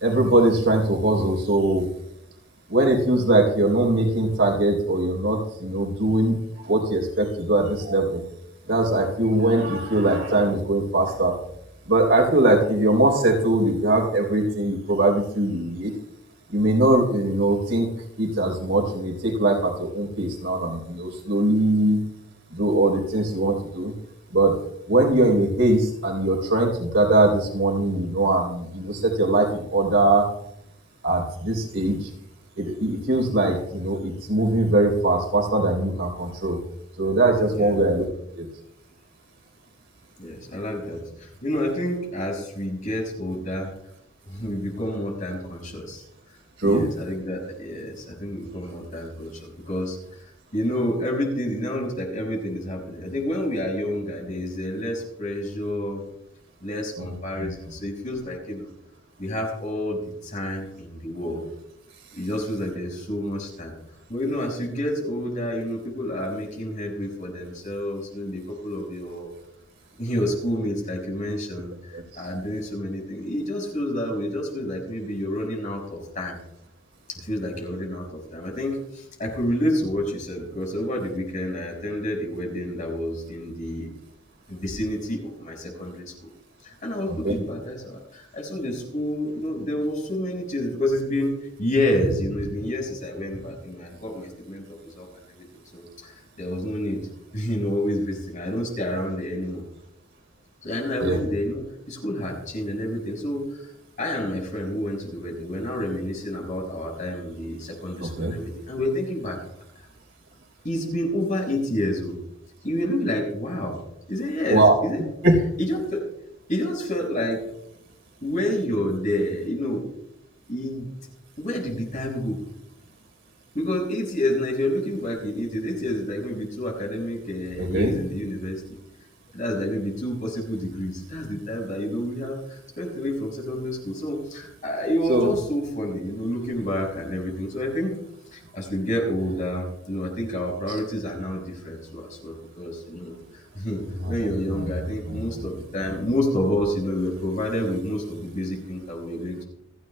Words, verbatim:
Everybody's trying to hustle. So when it feels like you're not making target or you're not, you know, doing what you expect to do at this level, that's I feel when you feel like time is going faster. But I feel like if you're more settled, if you have everything you probably feel you need, you may not, you know, think it as much. You may take life at your own pace now and you know slowly do all the things you want to do. But when you're in a haste and you're trying to gather this money, you know, and you know, set your life in order at this age, it, it feels like you know it's moving very fast, faster than you can control. So that's just one Yeah. way I look at it. Yes, I like that. You know, I think as we get older, we become more time conscious. Yes, I True. think that, yes, I think we become more time conscious because, you know, everything, it now looks like everything is happening. I think when we are younger, there is a less pressure, less comparison. So it feels like, you know, we have all the time in the world. It just feels like there's so much time. But you know, as you get older, you know, people are making headway for themselves. Maybe a couple of your your schoolmates, like you mentioned, Yes. are doing so many things. It just feels that way. It just feels like maybe you're running out of time. It feels like you're running out of time. I think I could relate to what you said because over the weekend I attended a wedding that was in the vicinity of my secondary school. And I was looking Okay. back, I saw, I saw the school, you know, there was so many changes because it's been years, you know, it's been years since I went back, you know, I got my statement of result and everything. So there was no need, you know, always visiting. I don't stay around there anymore. So and I Yeah. went there, you know, the school had changed and everything. So I and my friend who went to the wedding were now reminiscing about our time in the secondary school and Okay. everything. And we're thinking back, it's been over eight years old. You will look like, wow. He said, yes. He Wow. said, it just felt, it just felt like when you're there, you know, it, where did the time go? Because eight years now, if you're looking back in eight years, eight years is like maybe two academic uh, years in the Okay. university. That's like maybe two possible degrees. That's the time that you know we have spent away from secondary school. So uh, it was just So so funny, you know, looking back and everything. So I think as we get older, you know, I think our priorities are now different too as well because you know when you're younger, I think most of the time, most of us, you know, we were provided with most of the basic things that we were going to do.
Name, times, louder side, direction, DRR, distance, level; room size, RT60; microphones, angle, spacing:
voice 1, 0.0-1.9 2.7-8.2 8.7-11.4 11.9-15.9 16.5-17.9 18.2-22.0 22.5-23.9 24.3-24.6 24.9-30.3 31.0-32.1 32.6-36.6 37.0-38.0 38.4-38.5 46.6-46.9 57.0-57.1 57.4-57.5 71.9-72.0 87.2-87.3 101.0-101.2 108.0-108.3 114.5-114.7 115.2-115.3 127.6-127.9 135.1-135.3 144.0-144.7 145.1-145.2, right 2 dB, 85° right, -1 dB, 3.6 m, -21 dB
voice 2, 37.5-37.9 40.2-43.7 44.2-46.0 46.6-50.0 50.5-56.0 56.6-58.7 59.2-61.5 62.1-63.7 64.1-69.3 70.0-76.4 77.1-83.9 84.5-86.3 86.6-95.5 95.7-97.0 97.3-99.6 100.6-103.7 104.0-109.4 109.7-109.9 110.6-112.2 112.6-113.8 114.1-115.1 115.6-116.0 116.5-117.4 118.2-119.9 120.5-120.9 121.4-122.4 123.5-128.6 129.3-138.0 138.3-149.4, left 1 dB, 45° left, 0 dB, 5.0 m, -29 dB
28.0 x 9.5 x 2.2 m, 0.79 s
head